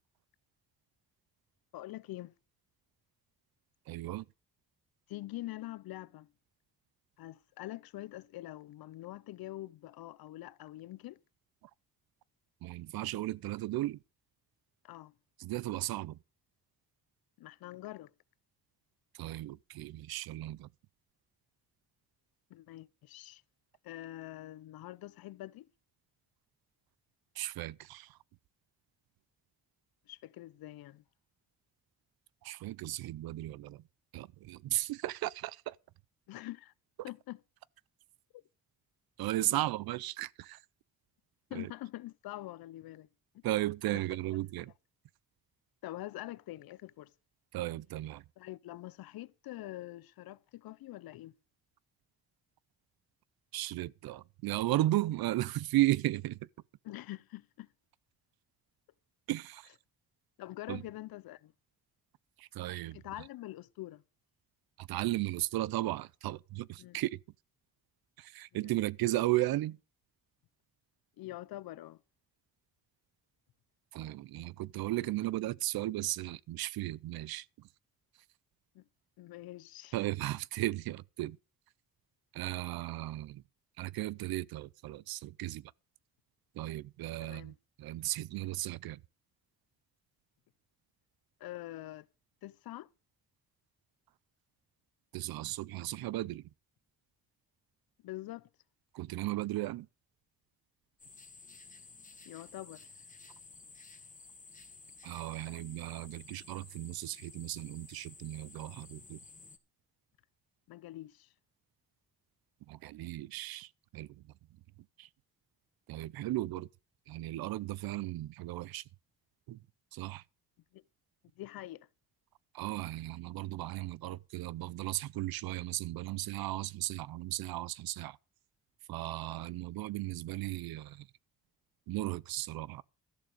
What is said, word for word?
بقولك ايه؟ ايوه. تيجي نلعب لعبة. هسألك شوية أسئلة وممنوع تجاوب بآه أو لأ أو يمكن. ما ينفعش اقول الثلاثه دول. اه. بس دي هتبقى صعبه. ما احنا هنجرب. طيب اوكي ماشي يلا نجرب. ماشي. آه النهاردة صحيت بدري. مش فاكر. مش فاكر ازاي يعني. مش فاكر صحيت بدري ولا لا. يلا. هي صعبه فشخ. مش صعبة خلي بالك. طيب تاني جربوا تاني. طب هسألك تاني آخر فرصة. طيب تمام. طيب لما صحيت آه، شربت كوفي ولا ايه؟ شربت اه يا برضه في إيه؟ طب جرب كده انت اسألني. طيب اتعلم من الأسطورة. هتعلم من الاسطوره طبعا طبعا. مم. اوكي. انت مركزه قوي يعني. يعتبر اه. طيب انا كنت اقول لك ان انا بدات السؤال بس لا مش فين ماشي. ماشي. طيب هبتدي هبتدي. آه انا كده ابتديت اهو خلاص ركزي بقى. طيب آه تمام. انت صحيت النهارده الساعة كام؟ آه تسعة. تسعة الصبح صحية بدري. بالظبط. كنت نايمة بدري يعني؟ يعتبر. اه يعني ما جالكيش أرق في النص صحيتي مثلا قمت شربت مية الجو حر وكده؟ ما جاليش. ما جاليش حلو ده. طيب حلو برضه. يعني الأرق ده فعلا حاجة وحشة. صح؟ دي, دي حقيقة. اه يعني أنا برضه بعاني من الأرق كده بفضل أصحى كل شوية مثلا بنام ساعة وأصحى ساعة أنام ساعة وأصحى ساعة. فالموضوع بالنسبة لي آه، مرهق الصراحة.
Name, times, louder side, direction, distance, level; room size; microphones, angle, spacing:
voice 1, 1.7-2.3 5.1-6.3 7.2-11.2 14.8-15.1 17.4-18.1 22.5-23.4 23.8-25.7 30.1-31.0 36.3-36.7 37.0-37.4 38.3-38.4 39.5-39.6 41.5-43.1 43.3-43.4 43.9-44.0 45.8-47.1 48.4-51.3 56.8-57.7 60.4-61.5 62.9-64.0 66.8-67.0 68.6-68.8 71.2-72.0 78.7-78.8 79.2-80.0 87.2-87.6 91.4-92.1 92.4-92.9 98.0-98.5 102.3-102.9 110.7-111.3 120.7-120.8 121.4-121.9, left 16 dB, 85° left, 0.6 m, -45 dB
voice 2, 3.9-4.2 12.6-14.0 15.4-16.2 19.2-20.7 27.4-28.1 32.4-33.8 34.1-35.7 39.2-40.6 41.5-41.7 43.4-44.7 47.5-48.2 53.5-56.4 59.3-59.7 60.7-60.8 62.4-63.0 64.8-67.2 68.2-69.8 73.9-77.5 79.9-81.4 82.3-83.4 83.8-85.7 86.6-89.0 95.1-96.4 98.9-99.9 105.0-109.2 112.7-114.2 115.0-115.1 115.9-116.7 117.1-118.8 119.5-119.6 119.9-120.2 122.5-128.2 128.9-131.1 131.9-132.8, right 16 dB, 90° right, 0.6 m, -35 dB
sound 1, 101.0-109.6, left 4 dB, 20° left, 1.7 m, -54 dB
13.5 x 7.2 x 6.7 m
cardioid pair, 115°, 35 cm